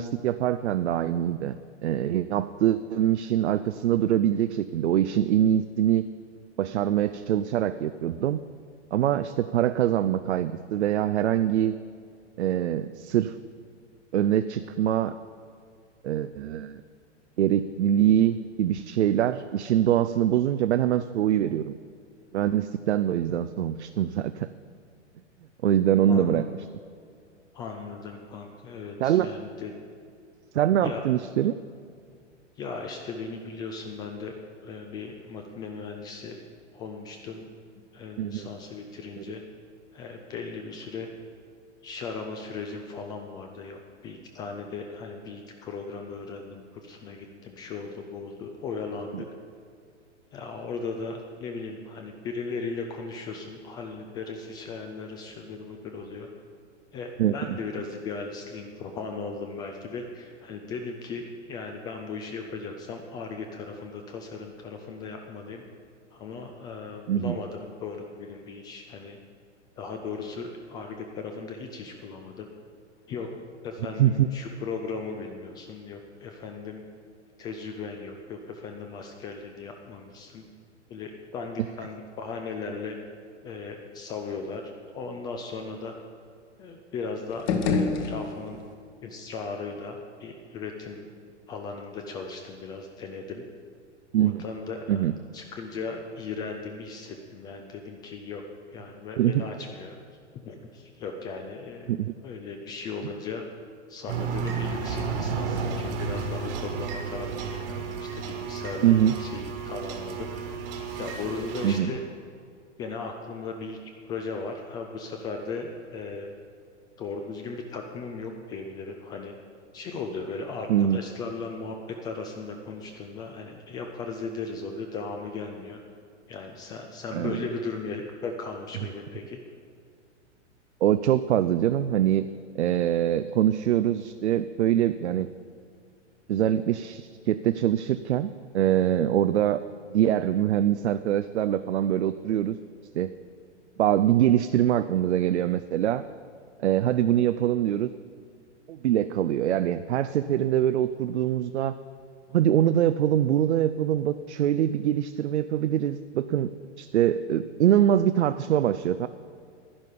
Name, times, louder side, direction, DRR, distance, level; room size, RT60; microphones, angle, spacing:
voice 1, 0.0-1.6 1.8-6.1 6.6-8.4 8.9-11.7 12.4-13.3 14.1-15.1 16.0-16.8 17.4-21.8 22.3-24.5 25.6-26.5 29.0-29.3 30.5-31.6 38.2-38.5 39.2-39.3 49.1-49.2 57.2-57.6 67.1-67.4 74.0-74.3 94.1-94.4 94.9-95.1 99.2-99.4 101.9-102.1 108.8-109.2 111.6-111.9 120.7-121.0 127.1-127.4 130.8-132.2 132.6-135.3 136.3-139.6 139.9-142.6 142.9-143.1 143.8-146.0 146.6-147.9 148.7-151.8 152.3-156.5 156.8-159.1, right 11 dB, 70° right, 12 dB, 0.5 m, -24 dB
voice 2, 26.1-26.4 27.5-29.8 30.8-31.1 32.6-36.4 36.7-37.5 37.9-39.4 39.9-41.1 41.8-49.3 50.3-56.3 56.9-65.6 66.1-69.2 69.8-72.5 73.1-73.3 73.6-76.8 77.4-80.5 80.9-83.0 83.4-84.6 84.9-85.9 86.6-88.6 89.0-91.1 91.5-93.4 94.2-95.0 95.3-98.4 98.7-100.0 100.4-101.9 102.2-103.5 103.9-110.3 111.0-112.0 112.8-113.8 114.0-116.3 117.0-119.3 119.7-125.8 126.3-129.4, left 4 dB, 10° left, 4 dB, 0.3 m, -37 dB
sound 1, 87.3-88.7, left 4 dB, 40° left, 1.3 m, -27 dB
sound 2, 104.1-111.8, right 5 dB, 50° right, 1.6 m, -32 dB
11.0 x 10.5 x 5.0 m, 2.2 s
figure-of-eight pair, 110°, 36 cm